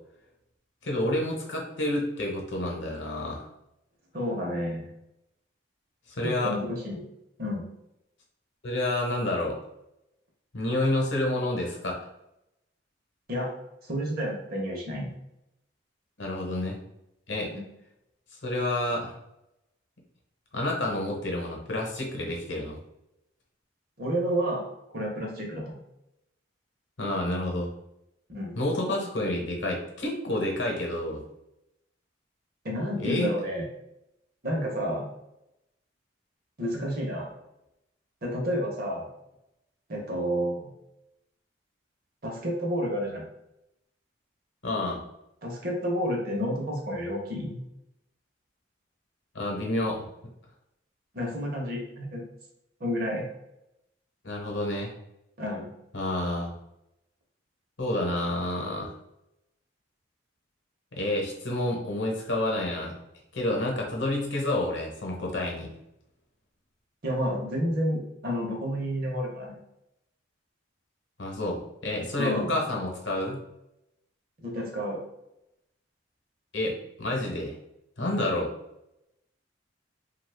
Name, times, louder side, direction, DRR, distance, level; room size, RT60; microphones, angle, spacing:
voice 1, 0.8-3.5 6.2-6.5 8.6-9.6 10.5-12.0 16.2-16.8 17.3-17.5 18.4-19.1 20.5-22.8 27.0-27.7 28.6-31.2 33.0-33.3 44.6-45.0 49.3-50.0 54.2-54.9 55.9-56.5 57.8-58.9 60.9-63.0 63.3-65.7 71.2-73.4 76.5-77.5 78.0-78.5, left 1 dB, 65° left, -1 dB, 0.8 m, -29 dB
voice 2, 4.1-4.9 6.2-7.0 7.4-7.6 13.3-13.5 13.8-15.1 17.5-17.6 24.0-24.7 24.9-25.8 28.3-28.5 32.6-33.7 34.4-35.1 36.6-37.3 38.2-39.1 39.9-40.7 42.2-43.3 45.4-47.6 51.1-52.2 52.8-53.2 55.4-55.7 67.0-69.6 72.2-72.6 74.4-75.0, equal, 50° right, 0 dB, 0.8 m, -30 dB
2.8 x 2.3 x 3.3 m, 0.83 s
head